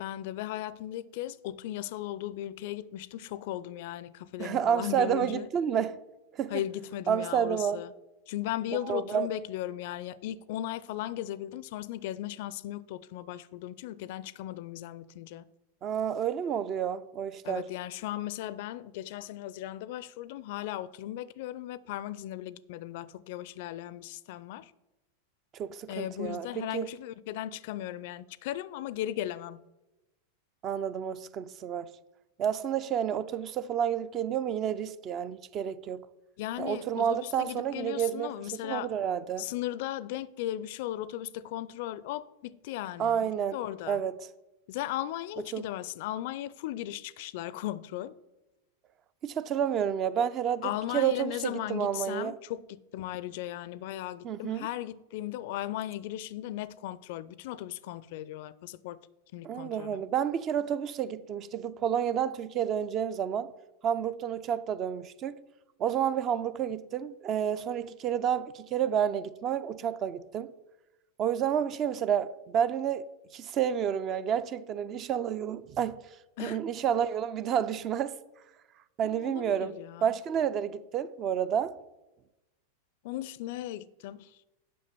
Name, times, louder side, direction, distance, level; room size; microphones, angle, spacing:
voice 1, 0.0-5.5 6.5-7.9 8.3-15.4 17.4-24.7 25.9-29.6 36.4-38.9 39.4-44.0 44.7-48.2 50.6-59.0 59.3-60.0 76.4-76.6 79.0-80.2 83.0-84.4, left 13 dB, 60° left, 0.4 m, -37 dB
voice 2, 4.4-6.0 6.3-6.5 7.1-7.8 8.8-9.3 15.8-17.6 25.6-26.9 30.6-31.9 32.4-36.1 36.6-39.4 43.0-43.6 43.9-44.1 45.5-45.6 49.2-52.4 54.2-54.7 59.4-63.5 63.8-65.4 65.8-70.5 71.2-73.0 73.3-76.0 76.4-78.1 79.0-81.7, right 9 dB, 40° right, 0.5 m, -30 dB
7.8 x 5.5 x 6.8 m
hypercardioid pair, 100°, 0 cm